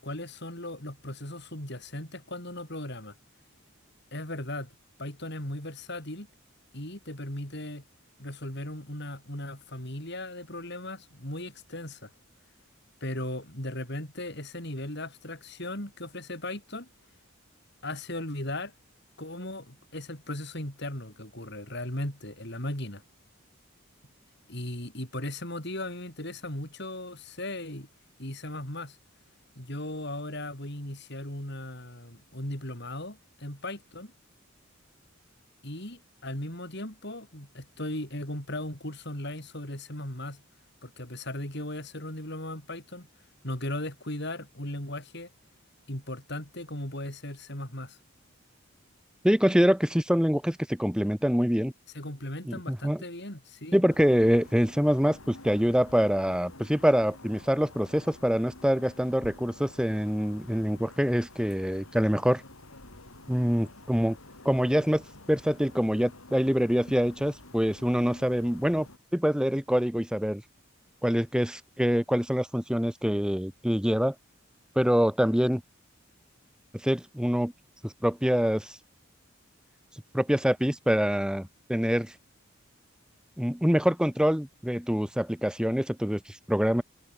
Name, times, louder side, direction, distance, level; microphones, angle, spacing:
voice 1, 0.0-3.1 4.1-6.3 6.7-7.8 8.2-12.1 13.0-16.9 17.8-18.7 19.2-23.0 24.5-27.9 28.2-29.0 29.5-34.1 35.6-40.4 40.8-43.1 43.4-45.3 45.9-48.0 51.9-53.8, left 1 dB, 55° left, 6.7 m, -37 dB
voice 2, 49.2-51.7 52.4-53.0 53.7-62.4 63.3-64.2 64.4-65.0 65.3-68.9 69.1-70.4 71.0-74.1 74.8-75.6 76.8-77.5 77.8-78.8 80.1-82.1 83.4-86.8, equal, 5° right, 1.1 m, -25 dB
sound 1, 53.9-69.0, left 2 dB, 85° left, 6.5 m, -49 dB
head